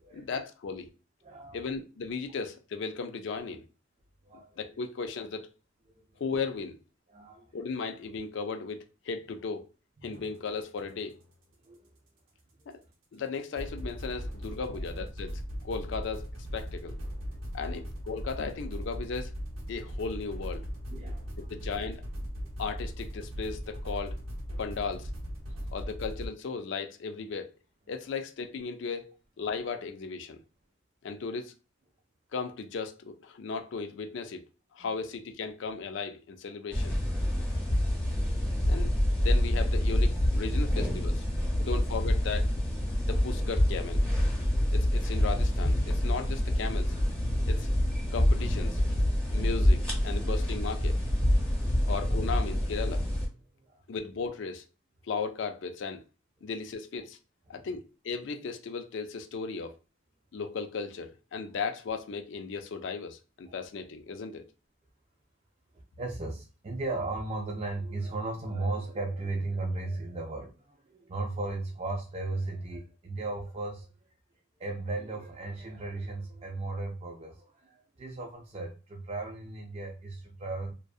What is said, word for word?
That's holy. Even the visitors, they welcome to join in. The quick questions that who were will wouldn't mind being covered with head to toe in pink colors for a day. The next I should mention is Durga Puja. That's it's Kolkata's spectacle. And in Kolkata, I think Durga Puja is a whole new world. With the giant artistic displays, the called pandals, or the cultural shows, lights everywhere. It's like stepping into a live art exhibition. And tourists come to just to- not to witness it, how a city can come alive in celebration. And then we have the unique regional festivals. Don't forget that the Pushkar camel. It's, it's in Rajasthan. It's not just the camels, it's competitions, music, and the bustling market. Or Onam in Kerala with boat race, flower carpets, and delicious sweets. I think every festival tells a story of local culture, and that's what makes India so diverse and fascinating, isn't it? Yes, yes. India, our motherland, is one of the most captivating countries in the world. Known for its vast diversity, India offers a blend of ancient traditions and modern progress. It is often said to travel in India is to travel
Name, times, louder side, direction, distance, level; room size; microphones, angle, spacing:
voice 1, 0.1-0.9 1.5-3.6 4.6-5.5 6.2-6.8 7.5-9.6 10.0-11.2 12.7-12.8 13.1-17.0 17.5-19.3 19.7-20.6 21.5-22.0 22.6-24.2 24.6-25.1 25.7-27.5 27.9-30.4 31.0-31.5 32.3-34.4 34.7-37.0 38.6-41.2 41.6-42.5 43.1-44.0 44.7-47.0 47.5-47.7 48.1-51.0 51.9-53.0 53.9-54.7 55.0-56.0 56.4-57.2 57.5-59.7 60.3-64.5, left 5 dB, 65° left, 0.4 m, -36 dB
voice 2, 1.2-1.6 4.2-4.6 6.1-6.2 7.1-7.6 10.0-10.3 11.6-11.9 12.6-12.8 14.6-14.8 17.6-17.8 20.9-21.5 24.5-24.8 25.4-25.8 34.8-35.0 37.3-37.6 40.5-40.6 41.4-41.8 50.1-50.3 51.8-52.0 53.4-53.8 56.4-56.5 57.6-57.7 63.5-63.6 65.7-73.9 74.6-80.7, right 2 dB, 30° right, 0.4 m, -37 dB
sound 1, 10.1-11.3 13.6-26.3, equal, 80° right, 0.7 m, -38 dB
sound 2, 36.7-53.3, left 1 dB, 5° left, 0.9 m, -26 dB
2.6 x 2.2 x 2.3 m
head